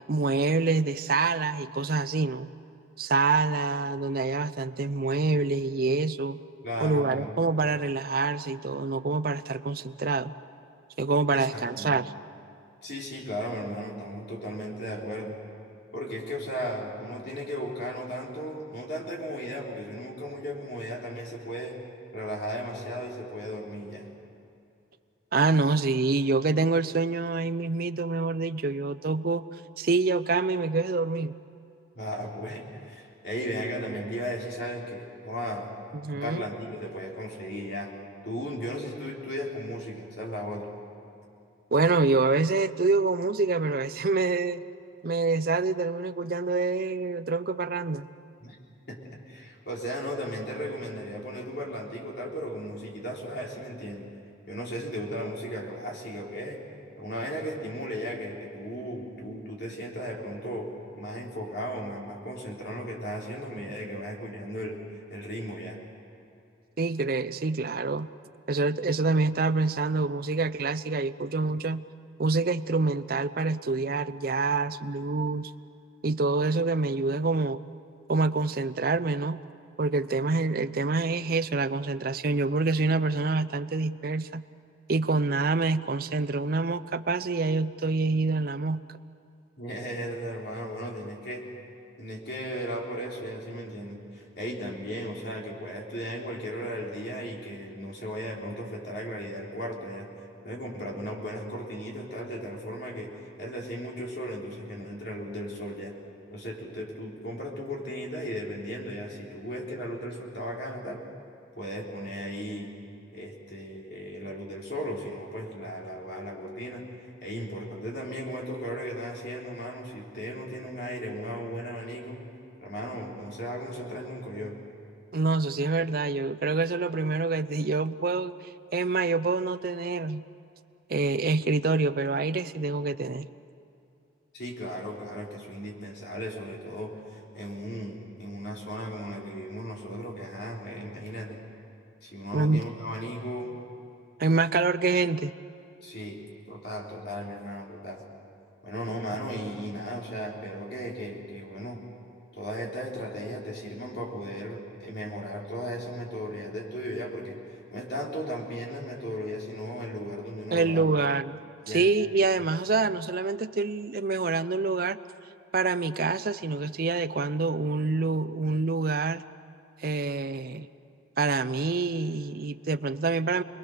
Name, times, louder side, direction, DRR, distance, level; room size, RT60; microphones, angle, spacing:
voice 1, 0.1-2.5 3.0-6.4 6.8-10.3 11.0-12.1 25.3-29.4 29.8-31.3 36.0-36.4 41.7-44.6 45.0-48.1 66.8-68.1 68.5-71.8 72.2-75.5 76.0-77.6 78.1-79.4 79.8-84.4 84.9-88.8 125.1-128.3 128.7-130.2 130.9-133.3 142.3-142.6 144.2-145.3 160.5-161.4 161.7-165.0 165.5-169.2 169.8-170.7 171.2-173.4, right 3 dB, 50° right, 14 dB, 0.6 m, -26 dB
voice 2, 6.6-7.4 11.3-12.0 12.8-15.4 15.9-21.8 22.1-24.1 31.9-35.7 36.1-37.9 38.2-40.7 48.4-48.6 48.9-54.1 54.5-56.6 57.0-64.8 65.1-65.8 89.6-91.5 92.0-100.1 100.4-103.1 103.4-106.0 106.3-111.0 111.6-112.7 113.1-116.9 117.2-122.2 122.6-124.6 134.3-141.4 142.0-143.6 145.8-148.0 148.6-151.8 152.3-160.9 161.7-161.9, equal, 55° left, -2 dB, 4.1 m, -36 dB
29.5 x 21.5 x 6.7 m, 2.7 s
head